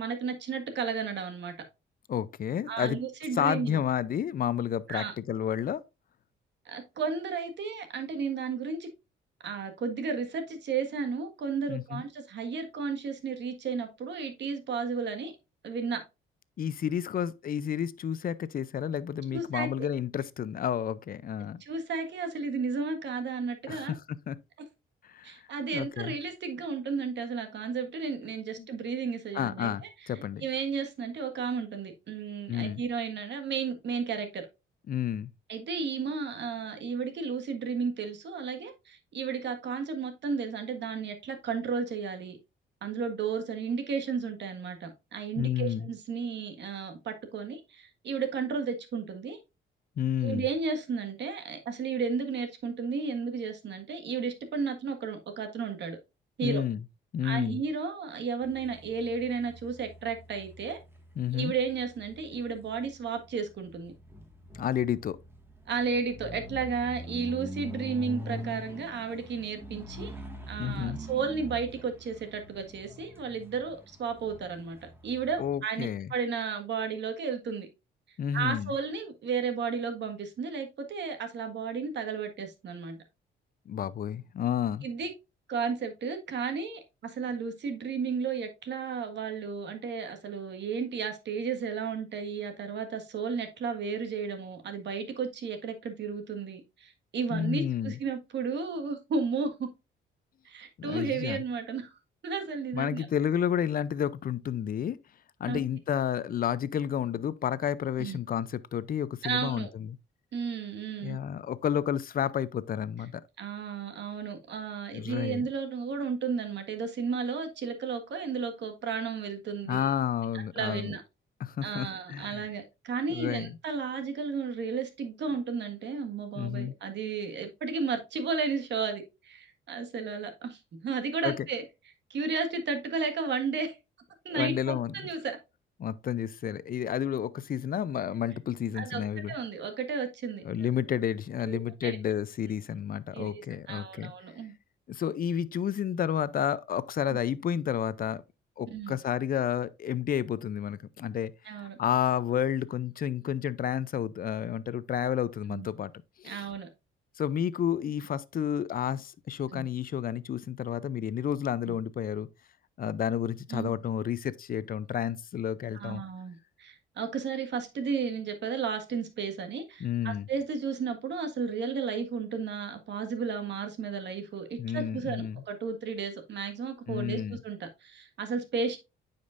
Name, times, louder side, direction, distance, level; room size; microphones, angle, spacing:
voice 1, 0.0-1.5 2.7-3.8 4.9-5.1 6.7-8.9 9.4-15.3 15.6-16.0 19.3-19.9 21.6-23.9 25.2-29.9 30.4-34.5 35.5-42.4 42.8-49.4 50.2-56.0 56.4-56.6 57.2-60.8 61.3-63.9 65.7-70.1 70.5-77.7 78.3-83.0 84.8-85.1 85.5-99.7 100.5-101.9 102.2-103.1 105.5-105.6 108.0-108.2 109.2-109.7 110.3-111.2 113.4-119.9 120.5-121.0 121.6-131.6 132.1-133.8 134.3-135.4 138.7-139.0 139.3-140.7 141.4-142.0 143.1-143.4 143.7-144.5 147.1-147.2 148.7-149.0 151.5-151.8 155.5-155.7 156.2-156.7 159.5-159.6 161.7-161.8 163.5-163.8 165.7-178.8, right 5 dB, 65° right, 1.7 m, -33 dB
voice 2, 2.1-3.0 3.3-5.8 11.7-12.0 16.6-21.6 23.7-24.0 24.3-24.4 25.0-25.3 25.7-26.1 28.6-28.7 29.3-30.4 32.5-32.8 34.9-35.3 45.4-45.9 50.0-50.4 56.4-56.8 57.1-57.6 61.2-61.5 64.6-65.2 70.6-71.0 75.4-76.1 78.2-78.7 83.7-84.9 97.3-98.0 100.8-101.4 102.7-105.0 105.4-110.0 111.0-113.2 114.9-115.5 119.7-120.9 121.4-122.5 123.1-123.6 126.4-126.7 131.2-131.5 134.3-134.9 135.8-139.3 140.4-144.1 144.9-148.2 148.6-151.3 151.6-155.9 156.2-156.4 157.2-162.3 162.8-166.0 169.8-170.3 174.6-175.4 176.9-177.4, left 9 dB, 45° left, 0.5 m, -31 dB
sound 1, 58.4-75.6, equal, 10° right, 1.8 m, -44 dB
9.3 x 5.2 x 2.5 m
cardioid pair, 90°, 20 cm